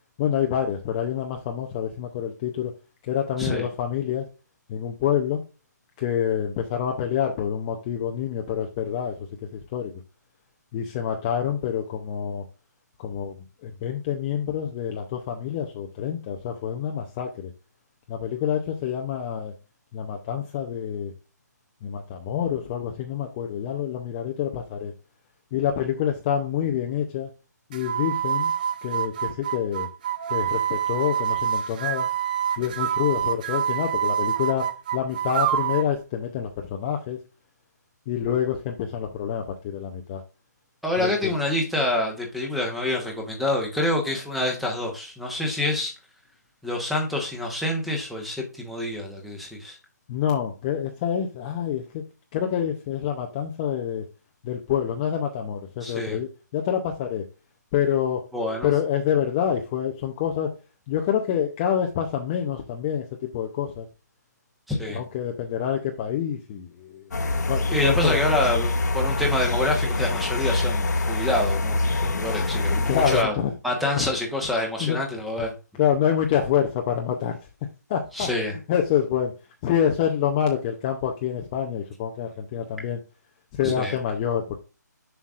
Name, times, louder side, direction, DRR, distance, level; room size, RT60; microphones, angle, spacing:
voice 1, 0.2-2.7 3.0-4.2 4.7-5.4 6.0-9.1 9.5-9.9 10.7-12.4 13.0-13.3 13.6-17.5 18.1-19.5 19.9-21.1 21.8-24.9 25.5-27.3 27.7-28.5 28.8-29.9 30.3-32.1 32.6-34.7 34.9-37.2 38.1-40.2 41.0-41.4 50.1-52.0 52.3-54.0 54.4-57.3 57.7-58.2 58.6-60.5 60.9-63.9 64.9-67.1 67.4-68.2 72.6-73.5 74.0-74.1 74.8-75.0 75.8-77.4 77.9-79.3 79.6-83.0 83.5-84.6, left 9 dB, 20° left, 2 dB, 0.6 m, -27 dB
sound 1, 27.7-35.9, right 9 dB, 30° right, 0.5 m, -26 dB
voice 2, 40.8-45.9 46.6-49.8 55.8-56.2 58.3-58.7 64.7-65.0 67.7-73.3 73.6-75.5 78.1-78.6 83.8-83.9, left 1 dB, ahead, 1 dB, 1.1 m, -27 dB
sound 2, 67.1-73.2, left 2 dB, 70° left, 1.1 m, -25 dB
7.3 x 5.9 x 2.4 m, 0.30 s
hypercardioid pair, 165°, 10 cm